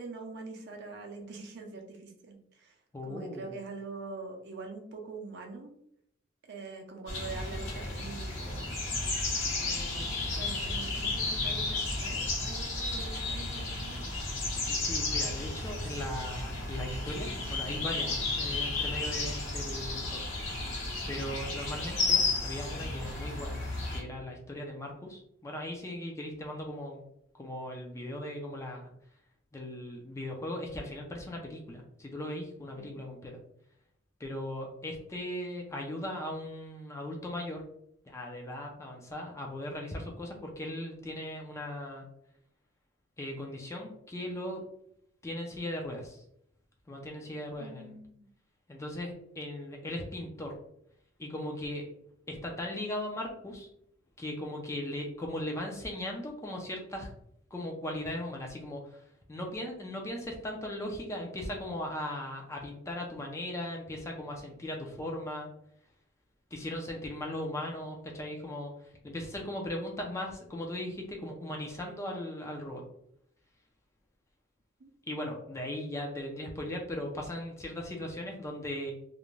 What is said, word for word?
no humanizar a la inteligencia artificial. Como que creo que es algo igual un poco humano, eh, como cuando le hablan de Sí, mira, de hecho, en la, en la historia, bueno, hay varias eh, entre medio de, del pero normalmente había una que era muy buena, que era la historia de Marcus. Bueno, ahí si queréis te mando como, como el video de como la del videojuego, es que al final parece una película, si tú lo veis, una película completa. Pero este ayuda a un adulto mayor, ya de edad avanzada, a poder realizar sus cosas porque él tiene una eh, condición que lo tiene en silla de ruedas, lo mantiene en silla de ruedas en él. Entonces, en, él es pintor y como que está tan ligado a Marcus que como que le, como le va enseñando como ciertas como cualidades humanas, así como No, piens no pienses tanto en lógica, empieza como a, a pintar a tu manera, empieza como a sentir a tu forma, te hicieron sentir mal los humanos, ¿cachai? Como, le empieza a hacer como preguntas más, como tú dijiste, como humanizando al, al robot. Y bueno, de ahí ya te voy a spoilear, pero pasan ciertas situaciones donde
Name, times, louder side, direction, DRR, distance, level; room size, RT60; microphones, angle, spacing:
voice 1, 0.0-2.7 3.0-5.7 6.5-8.7 9.5-14.1 32.7-33.0 47.6-48.3 74.8-74.9, right 3 dB, 55° right, 3 dB, 0.5 m, -44 dB
voice 2, 2.9-3.5 14.6-18.1 18.3-20.2 21.1-23.6 23.9-27.1 27.3-28.9 29.5-33.4 34.2-37.6 38.1-42.1 43.2-44.6 45.2-46.2 46.9-47.9 48.7-50.5 51.2-51.9 52.3-53.7 54.2-57.1 57.5-59.0 59.3-65.5 66.5-68.7 69.0-72.8 75.1-78.9, left 1 dB, 15° left, 0 dB, 0.4 m, -38 dB
sound 1, 7.1-24.0, left 3 dB, 65° left, 1.0 m, -33 dB
2.5 x 2.1 x 3.0 m, 0.72 s
head